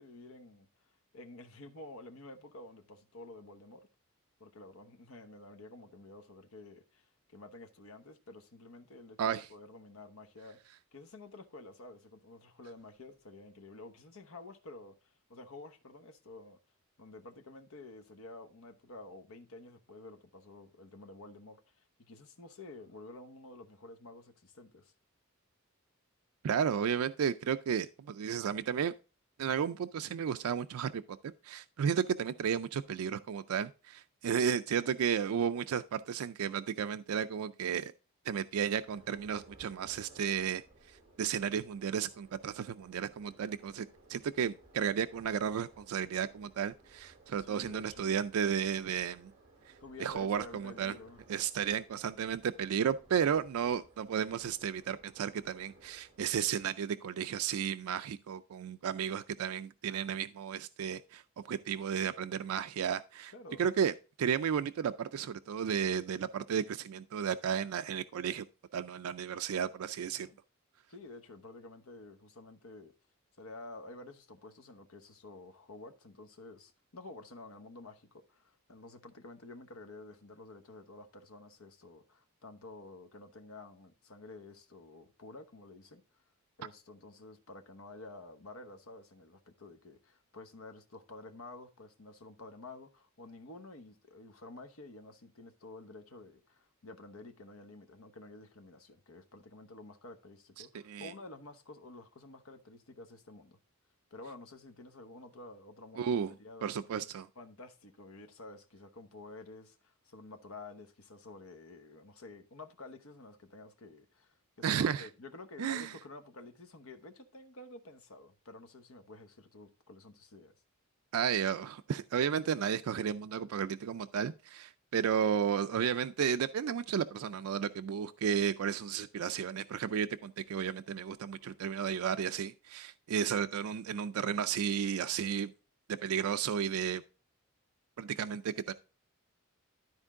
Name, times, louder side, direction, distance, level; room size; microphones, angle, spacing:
voice 1, 0.0-3.9 4.4-10.6 10.9-16.6 17.0-24.9 47.4-48.1 49.8-51.2 63.3-63.7 70.0-70.4 70.9-72.9 73.4-86.2 86.6-103.6 104.1-106.7 107.4-120.5, left 2 dB, 80° left, 1.0 m, -51 dB
voice 2, 26.4-28.9 29.4-31.2 31.4-37.9 38.3-40.6 40.9-49.3 49.7-49.8 50.0-50.9 51.3-61.2 61.5-63.3 63.6-68.4 68.7-70.3 100.6-101.1 106.0-106.3 106.6-107.3 114.6-115.1 115.6-115.9 121.1-135.5 136.0-137.0 138.0-138.7, right 7 dB, 85° right, 0.4 m, -33 dB
sound 1, 38.5-56.7, right 2 dB, 30° right, 2.0 m, -60 dB
12.5 x 4.4 x 3.6 m
head